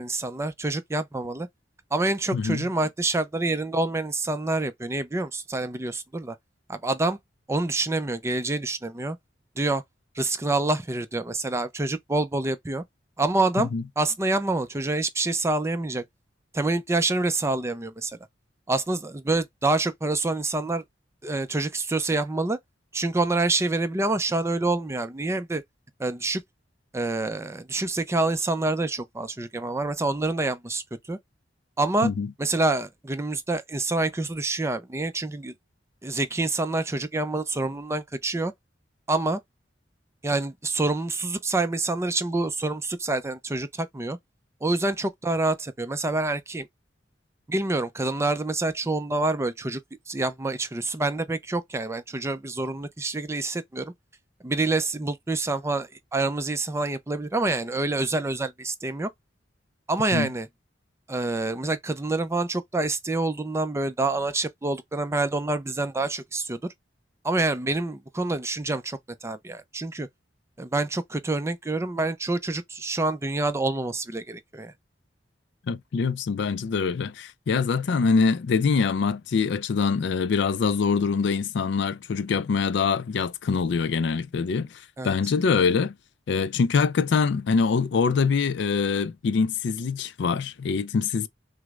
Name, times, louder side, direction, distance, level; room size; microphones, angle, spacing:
voice 1, 0.0-1.5 1.9-6.4 6.7-7.2 7.5-9.2 9.6-9.8 10.2-12.8 13.2-13.7 14.0-16.0 16.5-18.2 18.7-20.8 21.2-22.6 22.9-25.6 26.0-26.4 26.9-30.8 31.1-31.2 31.8-32.1 32.4-35.5 36.0-38.5 39.1-39.4 40.2-44.2 44.6-46.7 47.5-49.8 50.1-53.9 54.4-59.1 59.9-60.5 61.1-66.6 67.2-70.1 70.6-74.7 85.0-85.1, right 2 dB, 15° right, 0.4 m, -27 dB
voice 2, 2.3-2.7 13.6-13.8 32.0-32.3 60.1-60.3 75.7-84.7 85.0-86.0 86.3-91.3, left 5 dB, 65° left, 0.4 m, -24 dB
6.1 x 2.1 x 2.4 m
head